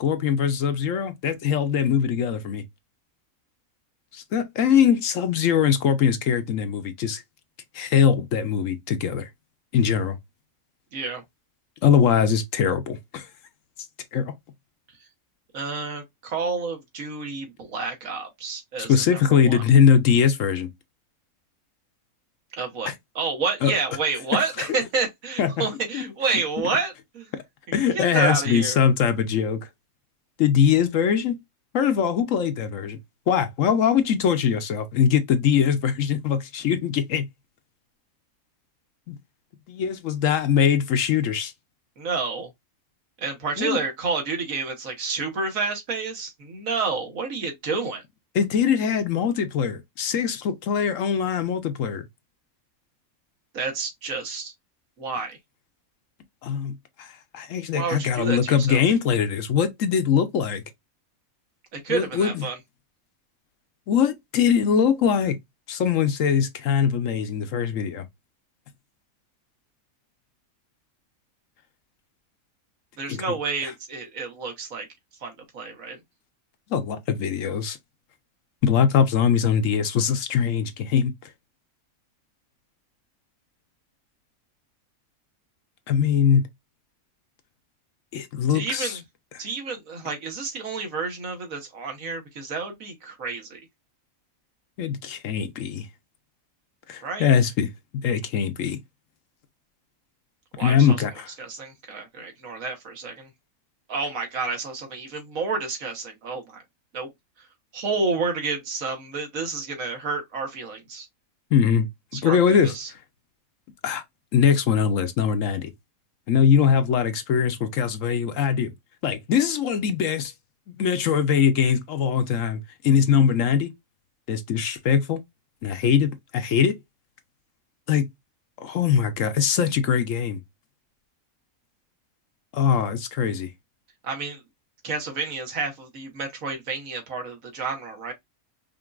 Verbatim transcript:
Scorpion versus Sub-Zero, that held that movie together for me. I mean, Sub-Zero and Scorpion's character in that movie just held that movie together in general. Yeah. Otherwise, it's terrible. It's terrible. Uh, Call of Duty Black Ops. Specifically, the Nintendo D S version. Of what? Oh, what? Yeah, wait, what? Wait, what? Get that has to be here. Some type of joke. The D S version? First of all, who played that version? Why? Well, why would you torture yourself and get the D S version of a shooting game? The D S was not made for shooters. No. And particularly a Call of Duty game that's like super fast paced? No. What are you doing? It did. It had multiplayer. Six player online multiplayer. That's just why. Um, I actually I gotta look up gameplay to this. What did it look like? It could have been that fun. What did it look like? Someone said it's kind of amazing. The first video. There's no way it's, it it looks like fun to play, right? There's a lot of videos. Black Ops Zombies on D S was a strange game. I mean, it looks... To even, to even, like, is this the only version of it that's on here? Because that would be crazy. It can't be. Right? That's, it can't be. Well, I saw something disgusting. I'm gonna ignore that for a second. Oh my god, I saw something even more disgusting. Oh my, nope. Oh, we're gonna get some, this is gonna hurt our feelings. Mm-hmm. Okay, what is this? Next one on the list, number ninety. I know you don't have a lot of experience with Castlevania. I do. Like, this is one of the best Metroidvania games of all time, and it's number ninety. That's disrespectful, and I hate it. I hate it. Like, oh my god, it's such a great game. Oh, it's crazy. I mean, Castlevania is half of the Metroidvania part of the genre, right?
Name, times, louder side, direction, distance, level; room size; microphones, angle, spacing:
voice 1, 0.0-2.6 4.1-7.2 7.7-9.3 9.7-10.2 11.8-13.3 14.1-14.3 18.8-20.7 22.9-23.0 23.6-23.7 24.6-24.7 25.4-25.6 25.9-26.0 27.7-29.7 30.4-31.4 31.7-33.0 33.3-37.3 39.1-39.2 39.7-41.5 43.6-43.8 48.3-52.1 56.4-60.6 61.9-62.4 63.9-65.4 65.7-68.0 73.1-73.2 76.7-77.8 78.6-81.1 85.9-86.5 88.1-89.0 94.8-95.9 96.9-97.7 98.0-98.8 100.6-101.3 111.5-111.9 112.1-112.7 113.8-114.0 114.3-115.7 116.3-118.7 119.0-120.3 120.8-123.7 124.3-125.2 125.6-126.8 127.9-128.0 128.6-130.4 132.5-133.5, left 7 dB, 70° left, 1.0 m, -22 dB
voice 2, 10.9-11.2 15.5-19.0 19.3-19.6 22.6-27.3 27.9-28.8 42.0-42.5 43.2-48.0 53.5-54.5 55.0-55.4 57.7-58.8 61.7-62.6 73.0-74.9 75.2-76.0 88.5-89.0 89.4-93.6 97.0-97.3 100.6-101.0 101.4-103.3 103.9-106.6 106.9-107.1 107.7-111.1 112.1-112.4 112.6-112.9 134.0-134.4 134.8-138.1, right 4 dB, 70° right, 1.7 m, -29 dB
5.1 x 2.6 x 2.4 m
omnidirectional pair, 1.5 m